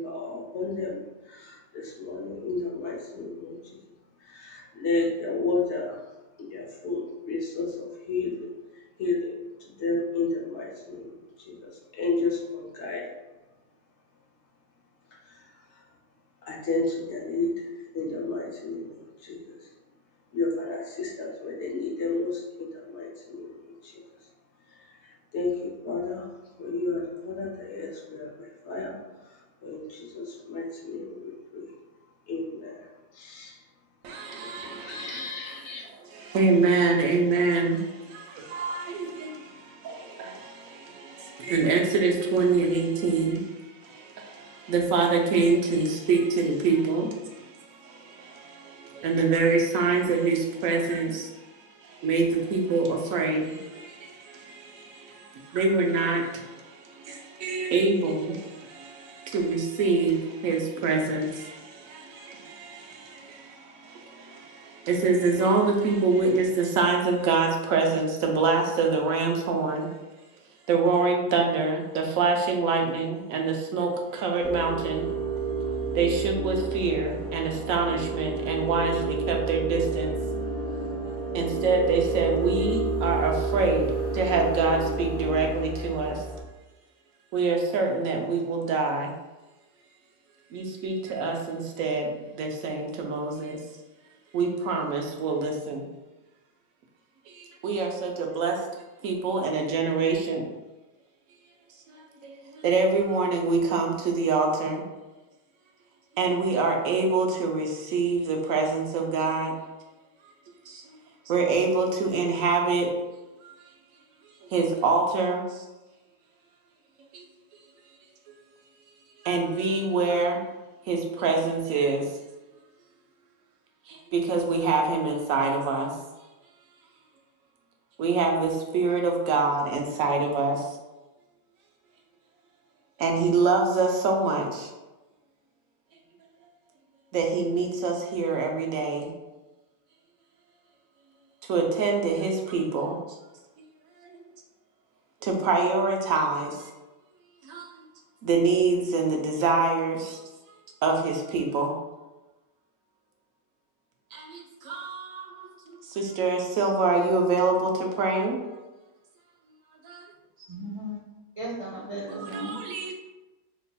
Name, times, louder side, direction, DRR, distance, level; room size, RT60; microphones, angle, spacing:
voice 1, 0.0-3.8 4.2-6.0 6.4-8.5 9.0-13.1 15.3-15.4 15.7-15.8 16.4-17.5 17.9-19.7 20.3-24.0 24.8-26.3 26.6-29.0 29.6-31.7 32.3-32.9 33.1-33.6 34.4-35.8, left 3 dB, 60° left, -1 dB, 0.9 m, -32 dB
voice 2, 34.0-35.3 35.9-69.9 70.7-75.1 75.9-80.1 81.3-86.2 87.3-89.1 90.5-93.6 94.3-95.8 97.3-98.6 99.0-100.5 101.9-104.8 106.1-109.5 110.7-110.8 111.3-112.9 113.4-113.5 114.4-115.6 117.1-117.2 118.3-118.4 119.2-120.4 120.9-122.2 123.9-126.0 128.0-130.8 133.0-134.7 137.1-139.1 141.5-143.0 144.0-144.2 145.2-146.7 147.4-147.7 148.2-150.2 150.8-151.7 154.1-158.4 159.8-160.1 162.1-162.9, right 4 dB, 75° right, 2 dB, 1.0 m, -26 dB
sound 1, 74.4-86.4, right 3 dB, 30° right, 0.8 m, -30 dB
voice 3, 160.5-161.0 161.4-162.5, right 1 dB, 50° right, -6 dB, 0.4 m, -35 dB
4.0 x 3.1 x 2.2 m, 1.1 s
omnidirectional pair, 1.4 m